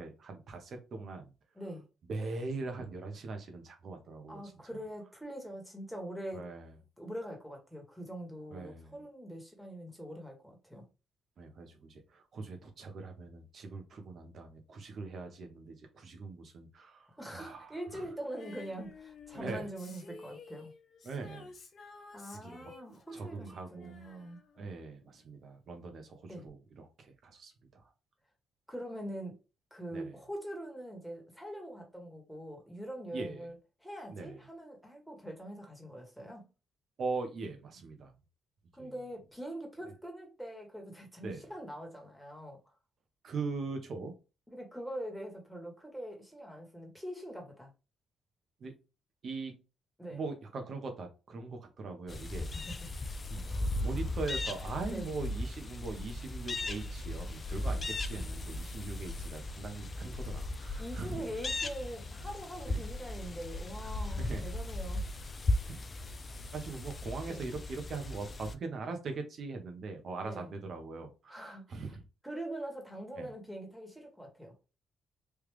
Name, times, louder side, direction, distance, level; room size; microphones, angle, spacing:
voice 1, 0.0-1.3 2.1-4.8 6.3-6.7 8.5-8.9 11.4-18.1 19.3-19.7 21.0-21.5 22.4-24.0 24.6-27.9 29.9-30.2 33.1-33.5 34.1-34.4 37.0-38.1 38.8-38.9 41.2-41.5 43.2-44.1 48.6-48.7 49.2-49.5 50.1-52.5 53.2-61.2 62.7-62.8 64.2-64.5 65.7-65.8 66.5-72.0 73.2-73.3, right 3 dB, 55° right, 0.9 m, -41 dB
voice 2, 1.5-1.8 4.3-6.5 7.0-10.9 17.2-20.7 22.1-24.4 26.3-26.5 28.7-29.4 29.7-33.5 33.8-36.5 38.7-42.6 44.5-47.7 50.0-50.2 52.5-52.8 54.9-55.1 60.8-65.0 67.2-67.4 70.2-70.5 71.3-71.7 72.2-74.5, right 1 dB, ahead, 1.3 m, -43 dB
Female singing, 18.4-25.3 26.5-26.6, left 4 dB, 55° left, 0.8 m, -53 dB
sound 1, 52.1-68.5, left 2 dB, 35° left, 0.3 m, -37 dB
3.3 x 2.4 x 3.3 m
cardioid pair, 90°, 0 cm